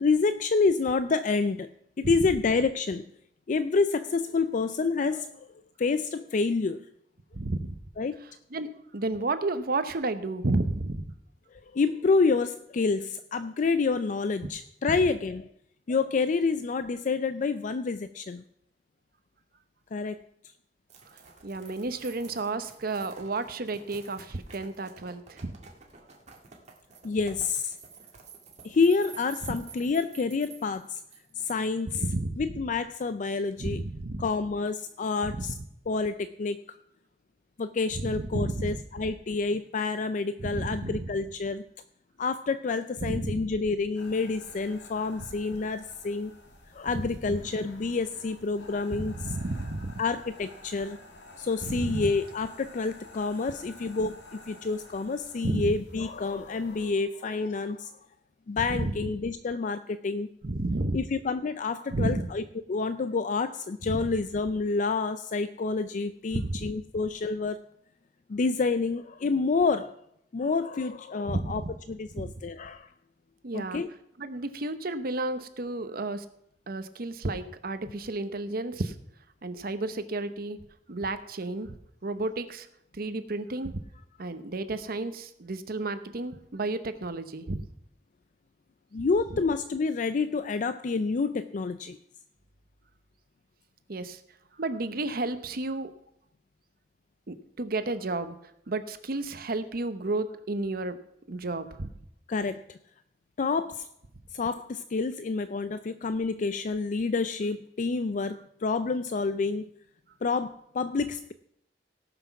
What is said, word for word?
Rejection is not the end, it is a direction. Every successful person has faced failure, right? Then, then what you what should I do? Improve your skills, upgrade your knowledge, try again. Your career is not decided by one rejection. Correct. Yeah, many students ask, uh, what should I take after tenth or twelfth? Yes. Here are some clear career paths: science with maths or biology, commerce, arts, polytechnic, vocational courses, I T I, paramedical, agriculture. After twelfth, science, engineering, medicine, pharmacy, nursing, agriculture, B S c programming, architecture. So C A after twelfth, commerce. If you go, if you choose commerce, C A, B Com, M B A, finance, banking, digital marketing. If you complete after twelfth, if you want to go arts, journalism, law, psychology, teaching, social work, designing, a more, more future uh, opportunities was there. Yeah, Okay. but the future belongs to uh, s- uh, skills like artificial intelligence and cybersecurity, blockchain, robotics, three D printing, and data science, digital marketing, biotechnology. Youth must be ready to adopt a new technologies. Yes, but degree helps you to get a job, but skills help you growth in your job. Correct. Top s- soft skills, in my point of view: communication, leadership, teamwork, problem solving, prob- public speaking.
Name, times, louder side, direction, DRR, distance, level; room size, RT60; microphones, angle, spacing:
voice 1, 0.0-1.7 2.0-3.1 3.5-5.5 5.8-6.9 8.0-8.2 11.5-15.5 15.9-18.4 19.9-20.2 27.0-27.8 28.6-31.0 31.4-32.0 32.4-33.8 34.2-35.5 35.9-36.6 37.6-41.6 42.2-46.3 46.7-49.3 50.0-51.0 51.4-57.9 58.5-60.3 60.9-62.4 62.7-67.6 68.3-69.9 70.3-71.6 71.9-72.9 73.5-73.9 88.9-92.0 102.3-102.8 103.4-103.9 104.3-109.6 110.2-111.3, left 4 dB, 45° left, 11 dB, 0.4 m, -28 dB
voice 2, 7.3-7.7 8.5-11.1 21.4-25.5 29.5-29.6 31.9-32.5 33.6-34.2 35.2-35.5 37.9-38.8 40.4-41.0 43.0-43.5 46.9-47.1 48.9-50.0 51.7-52.1 55.4-55.7 58.6-58.9 60.4-61.0 61.9-62.2 63.8-64.0 66.3-66.7 71.3-71.7 72.2-72.3 73.4-73.8 74.2-76.2 76.7-78.9 79.4-80.6 80.9-81.8 82.0-82.7 82.9-83.8 84.2-87.6 89.3-89.4 93.9-94.2 94.6-95.9 97.3-98.4 98.7-101.0 101.3-101.9, right 2 dB, 60° right, 11 dB, 0.9 m, -32 dB
sound 1, 20.9-31.5, right 6 dB, 40° right, 2.1 m, -50 dB
sound 2, 44.0-56.9, left 2 dB, 85° left, 2.1 m, -50 dB
17.5 x 6.0 x 5.9 m, 0.76 s
head